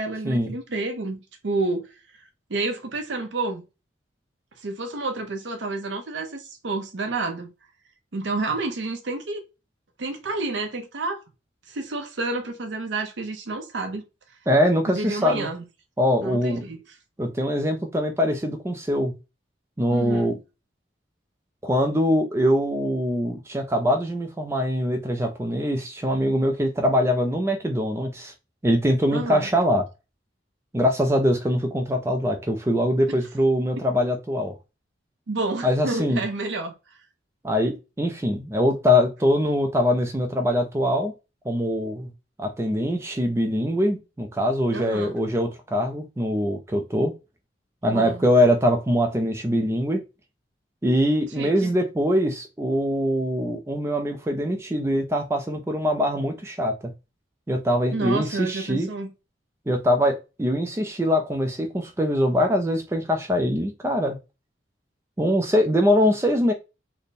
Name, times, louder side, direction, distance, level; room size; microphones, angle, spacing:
voice 1, 0.0-1.8 2.5-3.6 4.6-7.5 8.1-9.4 10.0-11.2 11.7-14.0 14.9-15.6 16.2-16.8 19.9-20.4 29.1-29.5 33.1-33.2 35.3-36.7 44.7-45.1 47.8-48.2 51.4-51.7 57.9-59.1, right 3 dB, 75° right, 0.7 m, -29 dB
voice 2, 14.5-15.5 16.0-16.6 17.2-19.1 19.8-20.3 21.6-28.3 28.6-29.9 30.7-34.5 35.6-36.2 37.4-41.1 41.5-42.1 42.4-47.1 47.8-50.0 50.8-56.9 57.5-58.9 59.7-64.2 65.2-66.5, equal, 15° right, 0.4 m, -23 dB
3.3 x 2.1 x 4.0 m
head